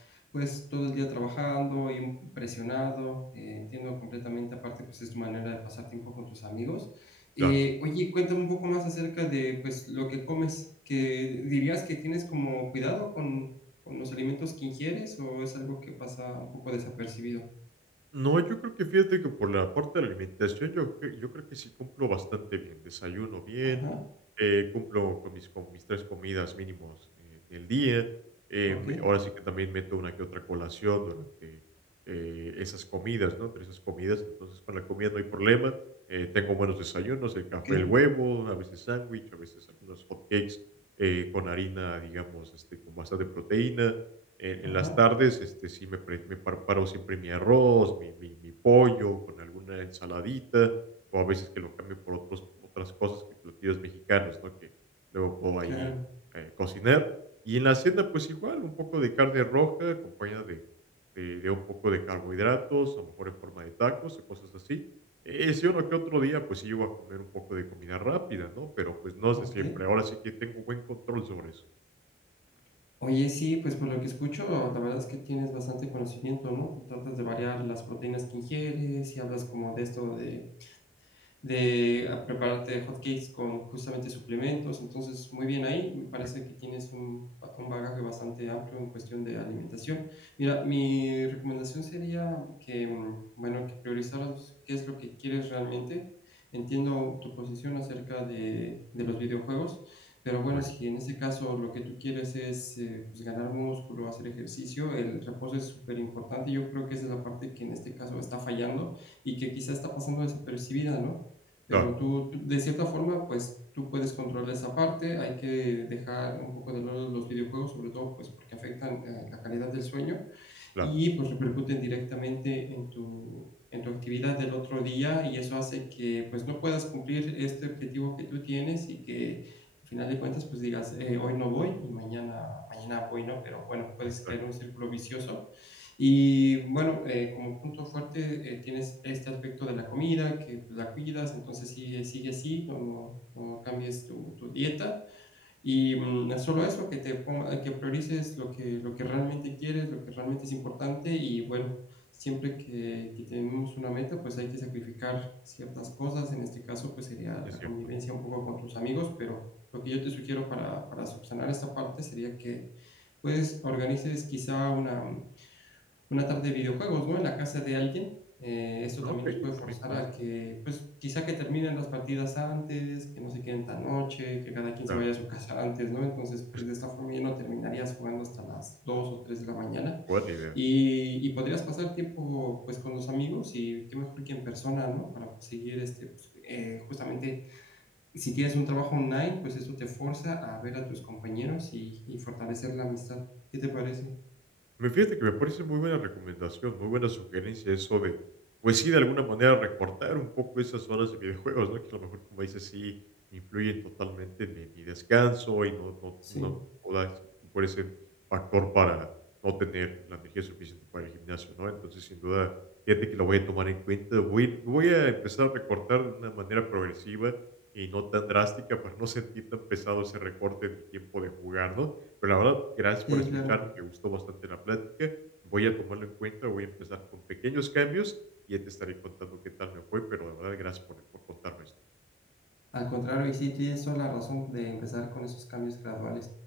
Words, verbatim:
pues todo el día trabajando y presionado, eh, entiendo completamente, aparte pues es tu manera de pasar tiempo con tus amigos. Claro. Eh, oye, cuéntame un poco más acerca de pues lo que comes, que dirías que tienes como cuidado con, con los alimentos que ingieres o es algo que pasa un poco desapercibido. No, yo creo que fíjate que por la parte de la alimentación, yo, cre- yo creo que sí cumplo bastante bien. Desayuno bien, Ajá, eh, cumplo con mis, con mis tres comidas mínimos eh, del día. eh, ok, me- ahora sí que también meto una que otra colación durante eh, esas comidas, ¿no? Entre esas comidas. Entonces, para la comida no hay problema. eh, tengo buenos desayunos, el ok, café, el huevo, a veces sándwich, a veces algunos hot cakes eh, con harina, digamos, este, con bastante proteína. En en las ajá, tardes, este, sí me pre me preparo siempre mi arroz, mi mi mi pollo con alguna ensaladita, o a veces que lo cambio por otros otras cosas, que platillos mexicanos, ¿no? Que luego puedo ahí, claro, eh, cocinar. Y en la cena, pues igual, un poco de carne roja acompañada de de de un poco de carbohidratos, a lo mejor en forma de tacos o cosas así. Eh, sí, uno que otro día, pues sí llego a comer un poco de comida rápida, ¿no? Pero, pues, no es de ok. siempre. Ahora sí que tengo buen control sobre eso. Oye, sí, pues por lo que escucho, la verdad es que tienes bastante conocimiento, ¿no? Tratas de variar las proteínas que ingieres y hablas como de esto de, de ah, prepararte hotcakes con justamente suplementos. Entonces, muy bien ahí. Me parece que tienes un, un bagaje bastante amplio en cuestión de alimentación. Mira, mi recomendación sería que, mm, bueno, que priorizaras qué es lo que quieres realmente. Entiendo tu posición acerca de, de los videojuegos. Pero bueno, Correcto. si en este caso lo que tú quieres es eh, pues ganar músculo, hacer ejercicio, el reposo es súper importante. Yo creo que esa es la parte que en este caso está fallando y que quizá está pasando desapercibida, ¿no? Pero Claro, tú, tú, de cierta forma, pues tú puedes controlar esa parte. Hay que dejar un poco de lado los videojuegos, sobre todo pues porque afectan eh, la calidad del sueño claro. y pues repercuten directamente en tu, en tu actividad del otro día y eso hace que pues no puedas cumplir este objetivo que tú tienes y que al final de cuentas pues digas, eh, hoy no voy y mañana, mañana voy, ¿no? Pero bueno, puedes caer en un Exacto. círculo vicioso. Y bueno, eh, como punto fuerte eh, tienes este aspecto de la comida, que pues, la cuidas, entonces sigue, sigue así, no, no, no cambies tu, tu dieta. Y mm, no solo eso, que te ponga, que priorices lo que, lo que realmente quieres, lo que realmente es importante y bueno, siempre que, que tenemos una meta, pues hay que sacrificar ciertas cosas, en este caso pues sería Es la cierto. convivencia un poco con tus amigos, pero lo que yo te sugiero para, para subsanar esta parte sería que pues organices quizá una, una tarde de videojuegos, ¿no? En la casa de alguien. Eh, esto Ah, también los okey, puede también forzar puede a ser. que, pues, quizá que terminen las partidas antes, que no se queden tan noche, que cada quien se Claro. vaya a su casa antes, ¿no? Entonces, pues, de esta forma ya no terminarías jugando hasta las dos o tres de la mañana. Buena idea. Y, y podrías pasar tiempo, pues, con los amigos y qué mejor que en persona, ¿no? Para seguir, este, pues, eh, justamente si tienes un trabajo online, pues eso te forza a ver a tus compañeros y, y fortalecer la amistad. ¿Qué te parece? Me fíjate que me parece muy buena recomendación, muy buena sugerencia eso de, pues sí, de alguna manera recortar un poco esas horas de videojuegos, ¿no? Que a lo mejor, como dices, sí influyen totalmente en mi, mi descanso y no, no, Sí, no toda- por ese factor para no tener la energía suficiente para el gimnasio, ¿no? Entonces, sin duda, fíjate que lo voy a tomar en cuenta. Voy, voy a empezar a recortar de una manera progresiva y no tan drástica para no sentir tan pesado ese recorte de tiempo de jugar, ¿no? Pero la verdad, gracias por sí, escuchar, claro. me gustó bastante la plática. Voy a tomarlo en cuenta, voy a empezar con pequeños cambios y ya te estaré contando qué tal me fue, pero de verdad, gracias por, por contarme esto. Al contrario, y sí, tienes toda la razón de empezar con esos cambios graduales.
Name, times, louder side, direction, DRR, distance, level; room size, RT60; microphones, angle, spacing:
voice 1, 0.1-13.5 13.9-17.4 23.6-24.0 28.7-29.0 37.6-37.8 44.6-44.9 55.7-56.0 69.3-69.7 73.0-80.8 81.4-87.2 87.6-96.0 96.5-111.1 111.7-113.5 113.7-129.6 129.9-151.7 152.2-155.3 155.6-159.4 159.7-165.7 166.1-168.1 168.4-179.9 180.5-185.9 186.4-187.8 188.1-193.2 193.5-194.1 206.2-206.6 223.1-223.5 232.7-236.3, left 1 dB, 65° left, 2 dB, 1.4 m, -33 dB
voice 2, 18.1-23.8 24.4-26.9 27.3-28.0 28.5-31.6 32.1-35.7 36.1-39.5 39.8-40.0 40.3-40.4 41.0-42.5 42.9-43.9 44.4-50.7 51.1-52.4 52.8-53.2 53.6-53.8 54.1-54.3 55.1-55.9 56.3-57.0 57.5-60.6 61.2-64.1 64.7-64.8 65.3-70.0 70.4-71.5 100.5-100.7 111.7-111.9 120.8-120.9 134.3-134.4 169.0-170.0 174.9-175.0 180.1-180.5 194.8-198.1 198.6-202.9 203.3-206.5 206.8-207.1 207.5-207.9 208.3-209.1 209.4-212.5 212.9-217.3 217.7-219.3 219.5-221.9 222.2-223.2 223.5-225.1 225.4-226.7 227.4-228.1 228.5-228.9 229.2-229.3 229.6-230.7 231.3-231.5, right 3 dB, 75° right, 12 dB, 0.6 m, -29 dB
8.9 x 3.8 x 4.3 m, 0.66 s
head